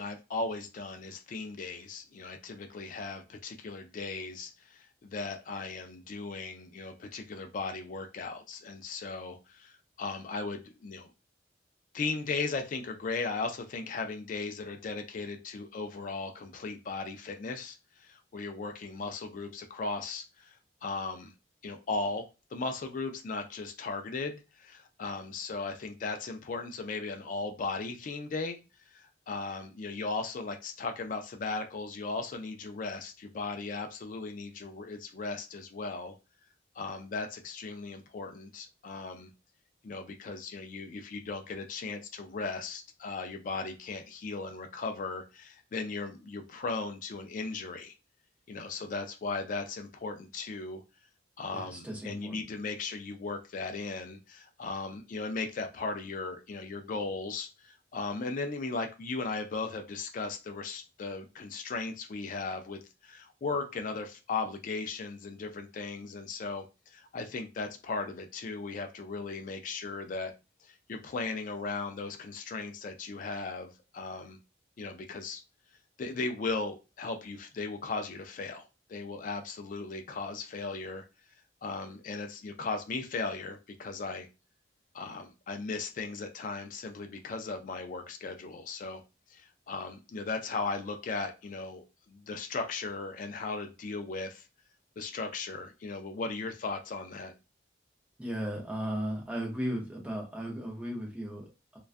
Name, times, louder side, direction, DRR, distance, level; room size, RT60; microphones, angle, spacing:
voice 1, 0.0-11.1 11.9-21.3 21.6-28.6 28.9-36.2 36.8-39.3 39.8-47.9 48.5-50.8 51.4-70.3 70.6-74.4 74.8-75.4 76.0-81.0 81.6-84.3 84.9-89.0 89.3-94.5 95.0-97.3, left 3 dB, 45° left, 6 dB, 0.3 m, -37 dB
voice 2, 51.5-52.6 98.2-101.8, equal, 5° right, -1 dB, 0.6 m, -36 dB
2.3 x 2.2 x 2.5 m, 0.29 s
head